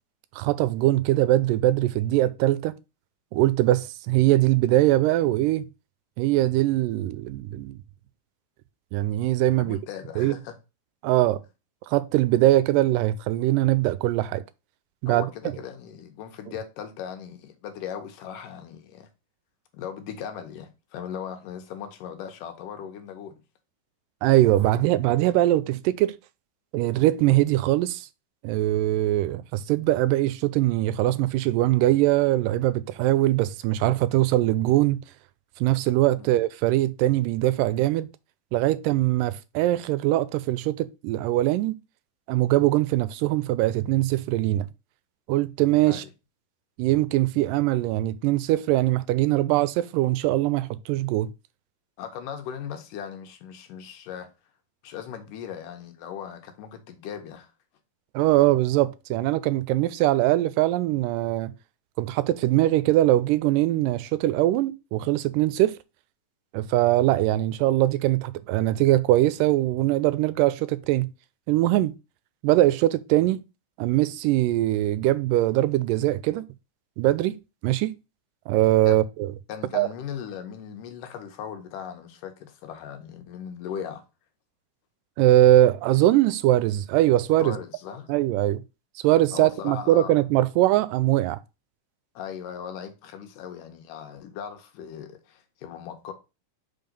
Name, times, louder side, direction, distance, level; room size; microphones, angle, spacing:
voice 1, 0.4-2.8 3.3-5.7 6.2-7.8 8.9-9.8 10.2-10.4 11.0-11.4 11.9-14.4 15.0-15.3 24.2-26.1 26.7-28.1 28.4-35.0 35.6-38.1 38.5-41.8 42.3-44.7 45.3-46.0 46.8-51.3 58.1-61.5 62.0-65.7 66.5-71.1 71.5-71.9 72.4-73.4 73.8-76.4 77.0-77.4 77.6-77.9 78.5-79.3 79.7-79.9 85.2-87.6 88.1-88.6 89.0-91.4, right 15 dB, 85° right, 2.2 m, -22 dB
voice 2, 9.6-10.6 15.1-19.1 19.7-23.4 36.1-36.3 45.9-46.1 52.0-54.3 54.8-57.5 78.9-79.0 79.5-84.0 87.4-88.1 89.3-90.2 92.2-96.1, left 8 dB, 80° left, 2.5 m, -38 dB
5.4 x 3.9 x 5.2 m
omnidirectional pair, 3.8 m